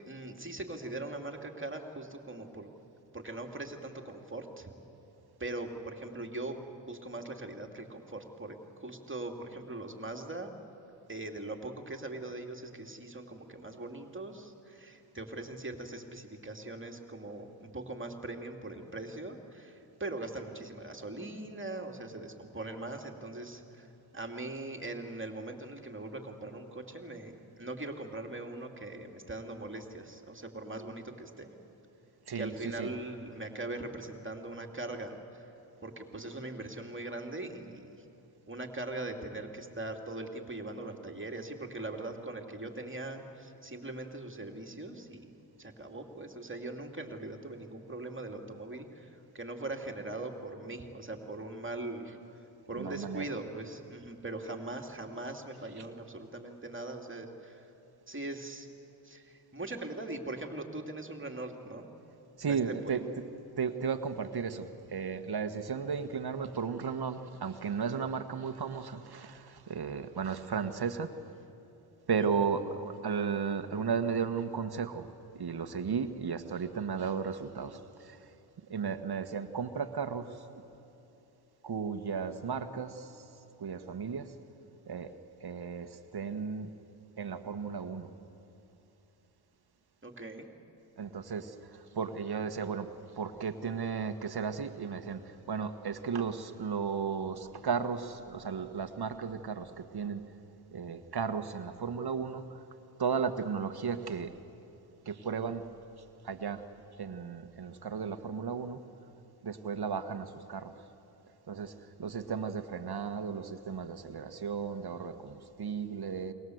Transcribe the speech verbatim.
mm, sí se considera una marca cara justo como por, porque no ofrece tanto confort. Pero, por ejemplo, yo busco más la calidad que el confort. Por, justo, por ejemplo, los Mazda, eh, de lo poco que he sabido de ellos es que sí son como que más bonitos. Te ofrecen ciertas especificaciones como un poco más premium por el precio, pero gastan muchísima gasolina, o sea, se descomponen más. Entonces, a mí, en el momento en el que me vuelva a comprar un coche, me, no quiero comprarme uno que me esté dando molestias, o sea, por más bonito que esté. Sí, que al sí, final sí. me acabe representando una carga, porque pues es una inversión muy grande y una carga de tener que estar todo el tiempo llevándolo al taller y así, porque la verdad con el que yo tenía simplemente sus servicios y se acabó, pues, o sea, yo nunca en realidad tuve ningún problema del automóvil que no fuera generado por mí, o sea, por un mal, por un descuido, pues, pero jamás, jamás me falló en absolutamente nada, o sea, sí es mucha calidad. Y por ejemplo, tú tienes un Renault, ¿no? Sí, este te, te, te iba a compartir eso. Eh, la decisión de inclinarme por un Renault, aunque no es una marca muy famosa, eh, bueno, es francesa, pero al, alguna vez me dieron un consejo y lo seguí y hasta ahorita me ha dado resultados. Y me, me decían, compra carros cuyas marcas, cuyas familias eh, eh, estén en la Fórmula uno. Ok. Entonces, porque yo decía, bueno, ¿por qué tiene que ser así? Y me decían, bueno, es que los, los carros, o sea, las marcas de carros que tienen eh, carros en la Fórmula uno, toda la tecnología que, que prueban allá en, en los carros de la Fórmula uno, después la bajan a sus carros. Entonces, los sistemas de frenado, los sistemas de aceleración, de ahorro de combustible,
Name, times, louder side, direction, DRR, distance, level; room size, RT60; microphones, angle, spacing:
voice 1, 0.1-2.7 3.1-4.7 5.4-10.6 11.1-23.9 24.1-31.5 32.3-35.5 35.8-38.0 38.5-45.3 45.6-49.1 49.3-52.2 52.7-57.7 58.1-58.7 59.0-61.8 62.5-62.6 62.8-63.0 72.2-72.3 90.0-90.5, right 2 dB, 25° right, 3 dB, 2.8 m, -41 dB
voice 2, 32.3-32.9 52.8-53.3 62.4-63.0 63.6-71.1 72.1-78.2 78.7-80.4 81.6-83.2 83.6-84.3 84.9-85.1 85.4-86.7 87.2-88.1 91.0-100.3 100.7-102.6 103.0-104.3 105.0-105.6 106.2-106.6 107.0-108.8 109.4-110.8 111.5-116.3, right 6 dB, 50° right, 8 dB, 1.5 m, -35 dB
29.0 x 22.0 x 8.0 m, 2.9 s
cardioid pair, 60°, 50 cm